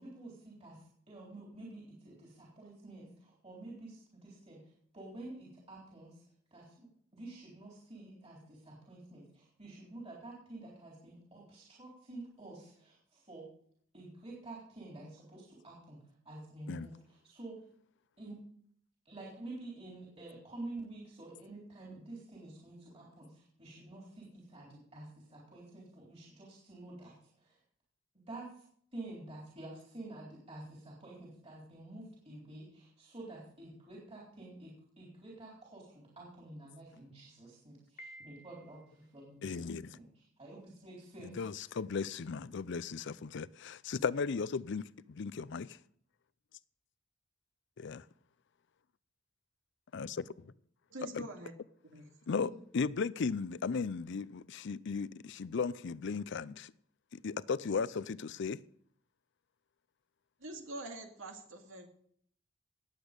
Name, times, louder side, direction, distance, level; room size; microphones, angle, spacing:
voice 1, 0.0-4.6 4.9-6.2 6.5-6.9 7.1-13.5 13.9-16.0 16.3-17.0 17.2-17.6 18.2-18.4 19.1-27.6 28.3-28.6 28.9-41.5 43.9-44.0, right 2 dB, 35° right, 3.7 m, -49 dB
Piano, 38.0-39.0, equal, 40° left, 1.6 m, -53 dB
voice 2, 39.4-40.0 41.2-45.8 47.8-48.0 49.9-50.5 51.1-51.3 52.3-56.7 57.1-58.6, left 5 dB, 65° left, 0.5 m, -36 dB
voice 3, 50.9-51.5 51.8-52.1 60.4-61.9, right 2 dB, 90° right, 2.3 m, -45 dB
18.5 x 8.3 x 5.2 m
head